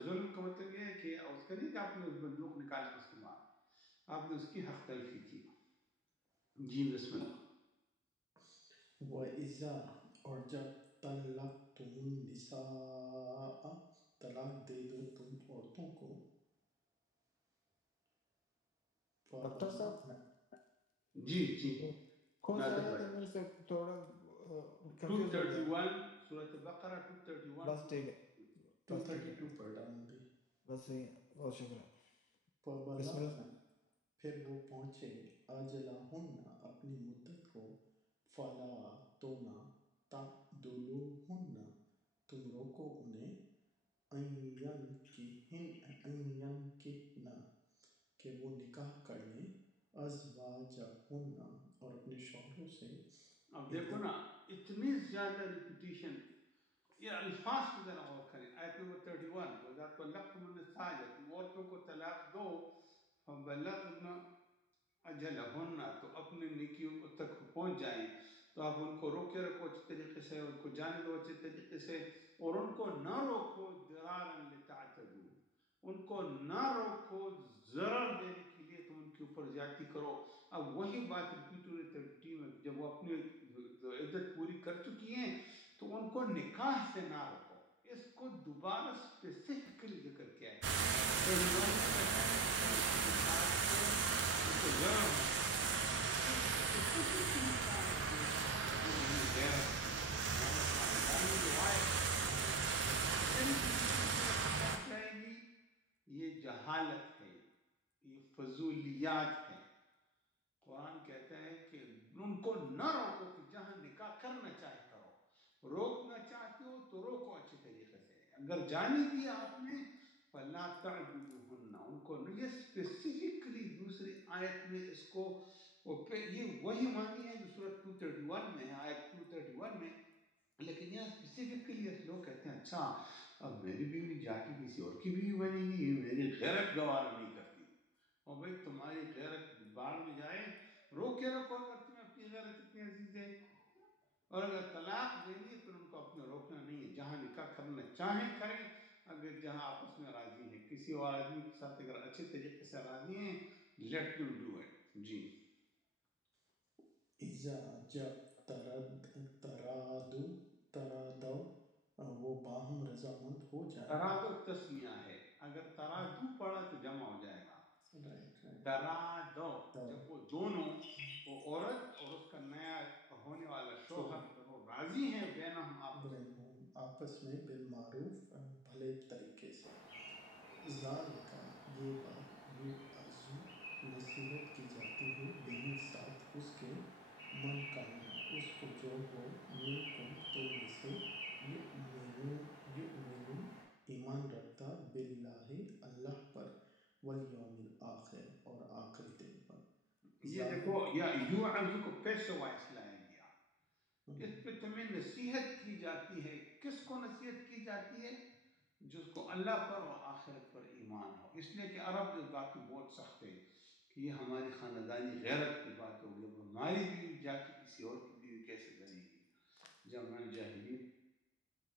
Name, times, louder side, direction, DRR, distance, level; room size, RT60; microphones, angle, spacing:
voice 1, 0.0-3.4 3.8-5.4 6.6-7.3 21.1-21.8 22.5-23.0 25.1-27.7 53.5-54.1 54.5-56.2 57.0-62.6 63.3-64.2 65.0-67.3 67.5-75.3 75.8-95.7 96.0-102.2 102.9-105.4 106.1-107.4 108.0-109.6 110.7-115.1 115.6-129.9 130.6-137.6 138.3-140.5 140.9-143.3 143.7-143.9 144.3-153.4 153.8-154.7 154.9-155.2 163.9-167.6 168.6-169.6 169.9-170.8 171.3-174.2 174.5-175.9 200.2-203.3 204.2-208.2 208.8-219.2 219.5-220.8, left 1 dB, 10° left, -4 dB, 1.3 m, -45 dB
voice 2, 8.4-10.0 10.2-10.7 11.0-13.8 14.2-16.2 19.3-20.1 28.9-30.3 32.6-33.4 34.2-37.8 38.3-39.7 40.1-41.7 42.3-43.4 44.1-47.5 47.8-47.9 48.2-49.5 49.9-53.3 53.7-53.8 157.2-158.2 158.5-160.4 160.7-161.5 162.0-164.1 165.9-166.0 167.9-168.7 169.7-170.1 171.0-171.2 174.0-174.2 175.9-179.8 180.5-183.5 183.8-186.8 187.3-191.0 191.4-193.6 193.9-199.6 200.2-200.7 204.1-204.4, equal, 20° right, -2 dB, 1.0 m, -49 dB
voice 3, 19.4-20.0 21.8-21.9 22.4-25.6 27.6-28.1 28.6-29.2 30.7-32.1 33.0-33.3 120.6-120.7 168.2-168.3 170.8-171.3 171.9-172.0 218.9-219.0, left 4 dB, 45° left, 5 dB, 0.3 m, -45 dB
sound 1, 90.6-104.8, right 5 dB, 70° right, 0.5 m, -36 dB
Song-Thrush, 179.6-193.6, equal, 25° left, 1.6 m, -51 dB
5.7 x 3.4 x 4.9 m, 0.99 s
head